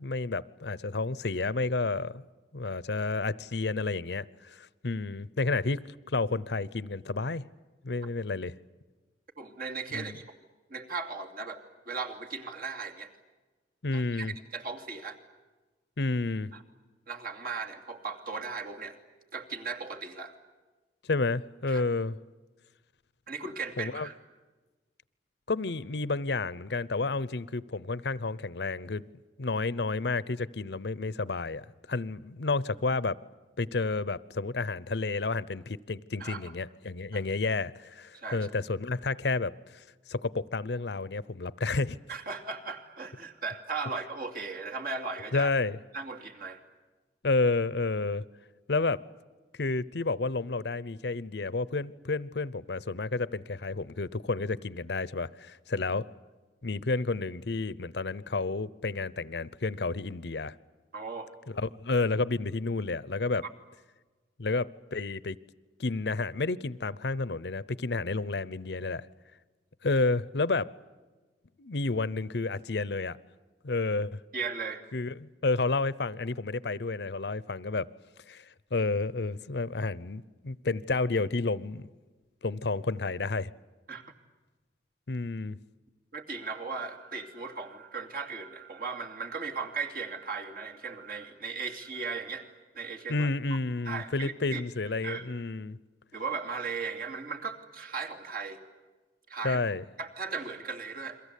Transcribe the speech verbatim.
ไม่แบบอาจจะท้องเสียไม่ก็อาจจะอาเจียนอะไรอย่างเงี้ยอืมในขณะที่เราคนไทยกินกันสบายไม่ไม่เป็นไรเลยผมในในเคอืมสอย่างนี้ผมนึกภาพออกอยู่นะแบบเวลาผมไปกินหม่าล่าอย่างเงี้ยอืตอนมแรกๆจะท้องเสียอืมหลังๆมาเนี่ยพอปรับตัวได้ผมเนี่ยก็กินได้ปกติละใช่ไหมเอออันนี้คุณเกณฑ์ผมว่า เป็นไหมก็มีมีบางอย่างเหมือนกันแต่ว่าเอาจริงๆคือผมค่อนข้างท้องแข็งแรงคือน้อยน้อยมากที่จะกินแล้วไม่ไม่สบายอ่ะอันนอกจากว่าแบบไปเจอแบบสมมติอาหารทะเลแล้วอาหารเป็นพิษจริงๆอย่างเงี้ยอย่างเงี้ยอย่างเงี้ยแย่ใช่เออแต่ส่วนมากถ้าแค่แบบสกปรกตามเรื่องราวเนี้ยผมรับได้ แต่ถ้าอร่อยก็โอเคแต่ถ้าไม่อร่อยก็จะใช่นั่งหงุดหงิดหน่อยเออเออแล้วแบบคือที่บอกว่าล้มเราได้มีแค่อินเดียเพราะว่าเพื่อนเพื่อนเพื่อนผมมาส่วนมากก็จะเป็นคล้ายๆผมคือทุกคนก็จะกินกันได้ใช่ป่ะเสร็จแล้วมีเพื่อนคนหนึ่งที่เหมือนตอนนั้นเขาไปงานแต่งงานเพื่อนเขาที่อินเดียโอ้แล้วเออแล้วก็บินไปที่นู่นเลยอะแล้วก็แบบแล้วก็ไปไปกินอาหารไม่ได้กินตามข้างถนนเลยนะไปกินอาหารในโรงแรมอินเดียนี่แหละเออแล้วแบบมีอยู่วันหนึ่งคืออาเจียนเลยอ่ะเออ เยียนเลยคือเออเขาเล่าให้ฟังอันนี้ผมไม่ได้ไปด้วยนะเขาเล่าให้ฟังก็แบบเออเออแบบอาหารเป็นเจ้าเดียวที่ล้มล้มท้องคนไทยได้อืมก็จริงนะเพราะว่าสตรีทฟู้ดของชนชาติอื่นเนี่ยผมว่ามันมันก็มีความใกล้เคียงกับไทยอยู่นะอย่างเช่นแบบในในเอเชียอย่างเงี้ยในเอเชียอืตะวันออกมอืมใต้ฟิลิปปิฟิลิปปินส์นส์หรืออะไรเออเงี้ยอืมหรือว่าแบบมาเลย์อย่างเงี้ยมันมันก็คล้ายของไทยคล้ายใช่แทบแทบจะเหมือนกันเลยด้วย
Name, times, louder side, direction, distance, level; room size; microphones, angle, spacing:
voice 1, 0.0-2.3 2.5-5.8 6.1-7.4 7.8-8.5 9.9-10.1 13.8-14.3 16.0-16.5 21.1-22.2 23.8-24.1 25.5-29.0 29.4-33.2 33.6-39.8 40.1-42.0 45.3-45.8 47.2-48.2 48.7-49.0 49.6-56.1 56.6-60.5 61.5-63.4 64.4-65.4 65.8-69.1 69.8-70.7 71.6-73.2 73.6-74.2 74.9-77.9 78.3-81.9 82.4-83.5 85.1-85.6 93.1-95.8 99.4-99.8, left 3 dB, 70° left, 0.8 m, -30 dB
voice 2, 9.4-10.2 10.7-13.1 13.9-15.2 16.5-16.6 17.1-19.0 19.3-20.3 21.7-21.8 23.3-24.2 36.2-36.5 37.1-37.2 38.1-38.5 42.1-45.5 45.9-46.6 60.9-61.3 74.3-74.8 83.9-84.1 86.1-93.3 93.8-94.6 95.0-95.3 96.1-98.6 99.3-99.6 100.0-101.2, right 4 dB, 55° right, 2.9 m, -37 dB
30.0 x 23.0 x 8.4 m
head